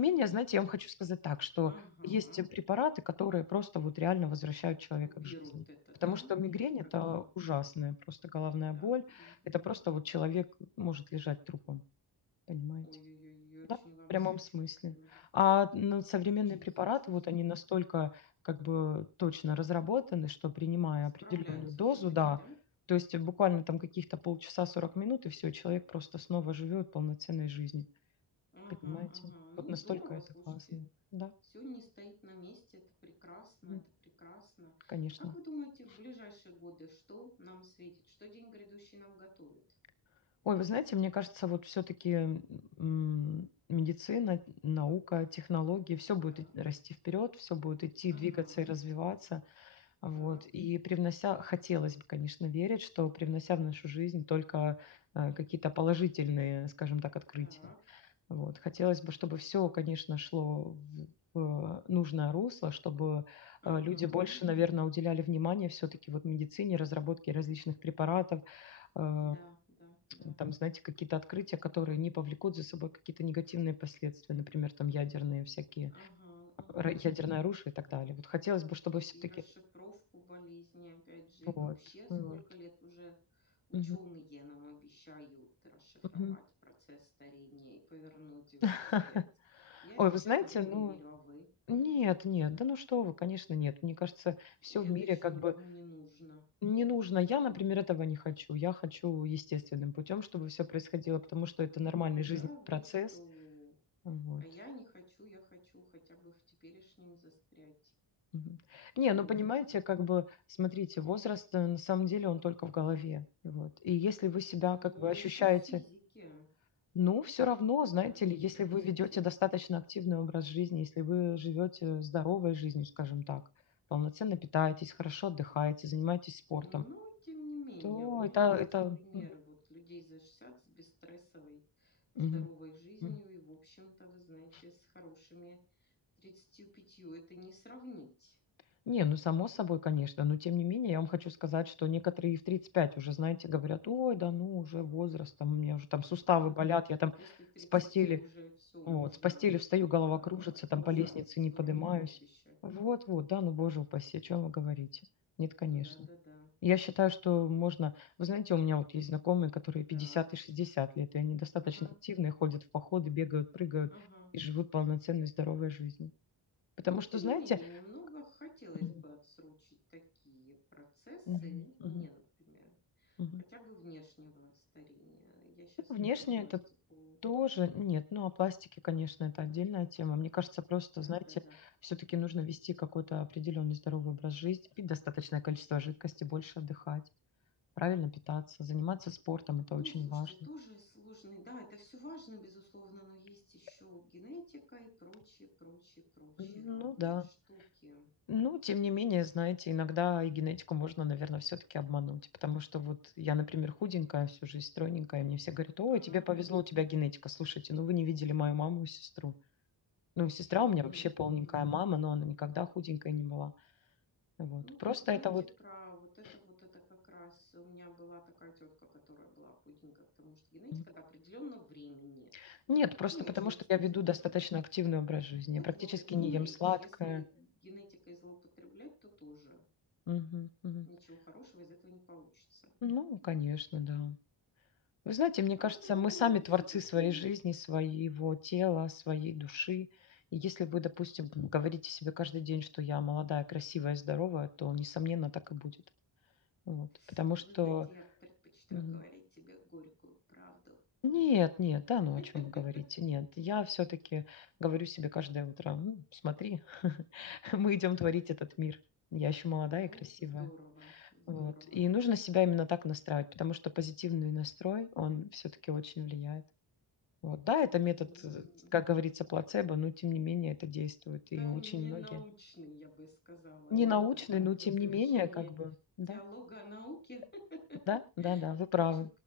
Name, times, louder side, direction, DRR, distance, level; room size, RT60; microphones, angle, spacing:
voice 1, 0.0-1.7 2.0-5.3 6.0-10.5 10.8-11.8 12.5-12.9 14.1-22.4 22.9-27.9 28.8-29.1 29.7-30.2 30.5-30.8 31.1-31.3 33.7-33.8 34.9-35.3 40.5-57.5 57.9-58.0 58.3-61.1 61.3-69.4 70.2-72.9 73.2-76.1 76.7-79.1 81.6-81.8 82.1-82.4 83.7-84.0 86.1-86.4 88.6-89.2 89.6-91.0 91.7-95.5 96.6-103.2 104.0-104.4 108.3-115.6 116.9-123.4 123.9-126.8 127.8-129.3 132.2-132.5 133.0-133.2 134.5-134.6 138.9-147.1 147.7-148.2 148.9-152.2 152.6-155.0 155.4-155.9 156.6-163.9 164.3-166.1 166.8-167.6 168.8-168.9 171.3-172.1 173.2-173.4 175.9-176.6 177.2-178.6 178.8-187.0 187.8-190.3 196.4-197.3 198.3-209.3 210.2-213.5 214.4-215.4 216.2-216.3 220.7-220.8 222.3-227.2 230.1-230.9 232.8-234.2 235.1-245.7 246.7-246.9 247.2-247.9 248.7-249.0 251.0-252.7 253.0-258.8 259.1-260.5 260.9-266.4 267.2-268.4 268.7-272.0 273.7-275.7 276.0-276.2 277.9-279.1, left 9 dB, 80° left, 11 dB, 0.8 m, -34 dB
voice 2, 1.6-2.5 5.0-7.3 8.7-9.7 12.8-14.3 14.6-15.1 16.5-16.7 17.3-17.5 21.0-21.9 22.4-22.5 28.5-30.8 31.4-39.6 46.2-46.5 48.1-48.7 50.1-50.4 57.4-57.8 63.6-64.4 69.2-70.4 75.9-77.1 78.9-88.8 89.1-89.2 89.6-91.5 94.7-96.4 102.1-103.7 104.4-107.9 109.2-109.4 114.6-116.5 118.3-119.3 126.6-128.6 128.9-138.4 146.3-146.8 147.2-147.3 147.5-147.7 148.0-149.4 150.1-150.5 150.7-151.1 151.5-152.6 155.7-156.5 159.9-160.2 161.6-161.9 163.9-164.3 166.8-173.2 173.5-176.5 176.9-177.2 181.0-181.6 189.7-198.1 205.9-206.6 210.6-211.6 214.6-222.3 223.1-224.5 225.5-229.6 230.8-232.7 235.6-236.4 236.9-237.2 246.9-250.8 252.2-252.8 259.7-261.9 268.0-268.8 271.3-275.5 276.0-277.8 278.2-278.4 278.8-278.9, left 1 dB, 20° left, 3 dB, 6.8 m, -52 dB
23.5 x 11.5 x 2.3 m, 0.30 s
wide cardioid pair, 85°, 46 cm